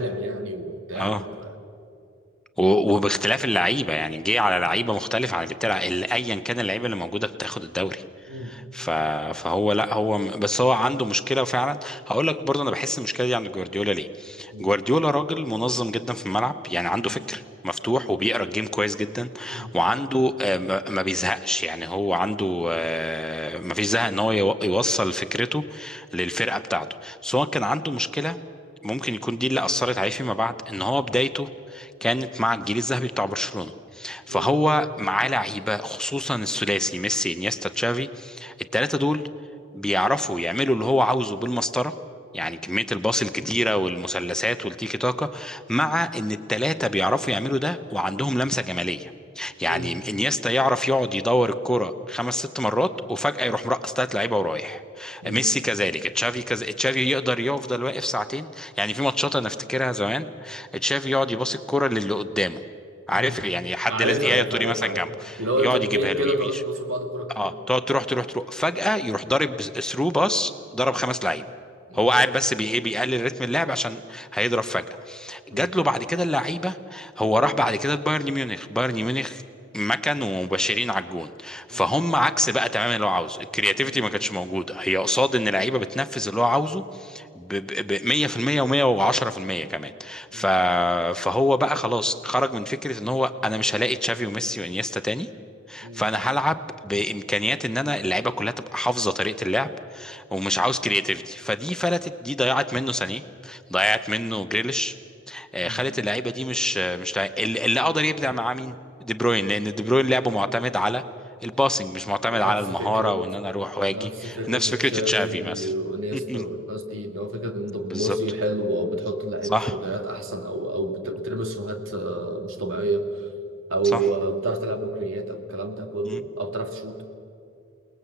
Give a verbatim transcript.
اه، و- وباختلاف اللعيبه، يعني جه على لعيبه مختلفه على اللي بتلعب، اللي ايا كان اللعيبه اللي موجوده بتاخد الدوري. ف... فهو لا هو م- بس هو عنده مشكله وفعلا. هقول لك برضه انا بحس المشكله دي عند جوارديولا ليه. مم. جوارديولا راجل منظم جدا في الملعب، يعني عنده فكر مفتوح وبيقرا الجيم كويس جدا. مم. وعنده آه، ما ما بيزهقش، يعني هو عنده آه، ما فيش زهق ان هو يو- يوصل فكرته للفرقه بتاعته. بس هو كان عنده مشكله، ممكن يكون دي اللي اثرت عليه فيما بعد، ان هو بدايته كانت مع الجيل الذهبي بتاع برشلونه. فهو معاه لعيبه، خصوصا الثلاثي ميسي انيستا تشافي، التلاتة دول بيعرفوا يعملوا اللي هو عاوزه بالمسطرة، يعني كمية الباص الكتيرة والمثلثات والتيكي تاكا، مع ان التلاتة بيعرفوا يعملوا ده وعندهم لمسة جمالية. يعني مم. انيستا يعرف يقعد يدور الكرة خمس ست مرات وفجأة يروح مرقص تلات لعيبة ورايح. مم. ميسي كذلك، تشافي كذا، تشافي يقدر يفضل واقف ساعتين. يعني في ماتشات انا افتكرها زمان، تشافي يقعد يباص الكرة للي قدامه، عارف مم. يعني حد لازق، عارفها يا عارفها توري مثلا اه. جنبه، اللي هو يقعد يجيبها تقطيع له كده يمين. وتقعدوا تبصوا في بعض الكوره اه، كتير. تقعد تروح تروح تروح فجأة يروح ضارب ثرو باص، ضرب خمس لعيبه. هو قاعد بس بي ايه بيقلل رتم اللعب عشان هيضرب فجأة. جات له بعد كده اللعيبه. هو راح بعد كده بايرن ميونخ، بايرن ميونخ مكن ومبشرين على الجون. فهم عكس بقى تماما اللي هو عاوزه، الكرياتيفيتي ما كانتش موجوده، هي قصاد ان اللعيبه بتنفذ اللي هو عاوزه ب مية في المية و110% كمان. ف... فهو بقى خلاص خرج من فكره ان هو انا مش هلاقي تشافي وميسي وانيستا تاني، فانا هلعب بامكانيات ان انا اللعيبه كلها تبقى حافظه طريقه اللعب، ومش عاوز كرياتيفيتي. فدي فلتت، دي ضيعت منه سانيه، ضيعت منه جريليش. آه، خلت اللعيبه دي مش آه، مش لعيبة. اللي اللي قدر يبدع معاه مين؟ دي بروين، لان دي بروين لعبه معتمد على الباسنج، مش معتمد على نفس المهاره فكره وان انا اروح واجي. نفس فكره نفس فكره تشافي تشافي مثلا. وانيستا والناس دي، اللي هو فكره ان انت بالظبط. بتباصي حلو او بتحط اللعيبه في صح. وضعيات احسن، او او بت- بتلبس سروهات آه، مش طبيعيه، صح. او آه، بتعرف تلعب ركنيات او الكلام ده كله، او بتعرف تشوط.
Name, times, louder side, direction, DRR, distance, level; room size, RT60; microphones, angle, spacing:
voice 1, 0.0-1.5 4.5-4.7 8.3-8.6 14.5-14.7 17.0-17.2 19.5-19.7 34.3-34.5 49.7-49.9 55.2-55.5 63.1-63.4 63.9-65.0 65.4-67.5 71.0-71.2 71.9-72.1 75.5-75.8 81.7-81.8 83.8-84.1 90.3-90.5 95.8-96.0 105.6-105.8 112.3-113.2 113.9-123.1 123.7-127.0, right 1 dB, 90° right, 6 dB, 2.3 m, -29 dB
voice 2, 2.6-28.4 28.8-39.3 39.7-41.9 42.3-62.6 63.1-66.3 67.4-71.4 71.9-79.4 79.7-95.3 95.7-104.9 105.3-108.8 109.0-111.0 111.4-115.7 116.1-116.5 117.9-118.2 119.5-119.7 123.9-124.0 126.1-126.2, left 1 dB, 5° left, 10 dB, 0.7 m, -25 dB
28.5 x 20.0 x 8.3 m, 2.5 s
head